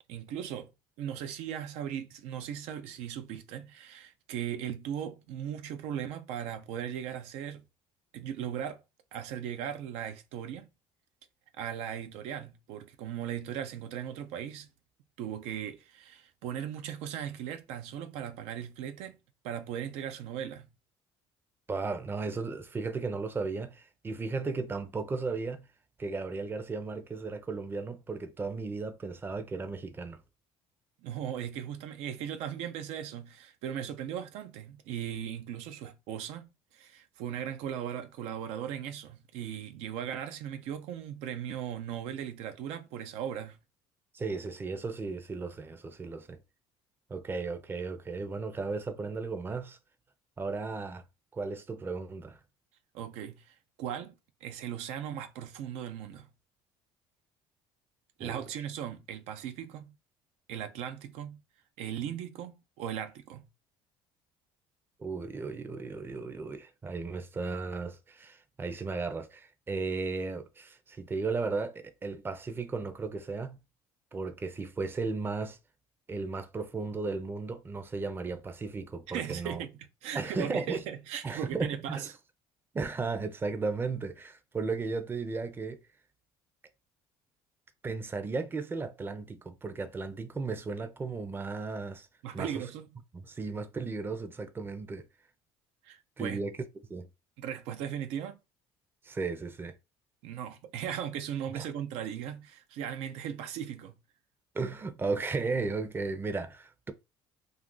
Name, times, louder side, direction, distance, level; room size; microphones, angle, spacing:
voice 1, 0.1-0.7 1.0-7.6 8.1-8.8 9.1-10.7 11.6-14.7 15.2-19.2 19.4-20.7 31.0-43.6 52.9-54.1 54.4-56.3 58.2-60.0 60.5-61.4 61.8-63.5 79.1-82.1 92.2-92.9 95.8-96.4 97.4-98.4 100.2-104.0, right 9 dB, 75° right, 0.4 m, -38 dB
voice 2, 21.7-25.6 26.0-30.2 44.1-46.4 47.1-49.8 50.4-51.0 51.3-52.4 58.2-58.4 65.0-73.6 74.1-75.6 76.1-79.6 80.1-80.8 81.2-82.1 82.7-85.8 87.8-92.1 92.3-92.6 93.1-95.0 96.2-97.1 99.0-99.8 101.5-101.6 104.5-106.9, right 4 dB, 20° right, 0.5 m, -35 dB
2.5 x 2.4 x 3.7 m
supercardioid pair, 95°, 11 cm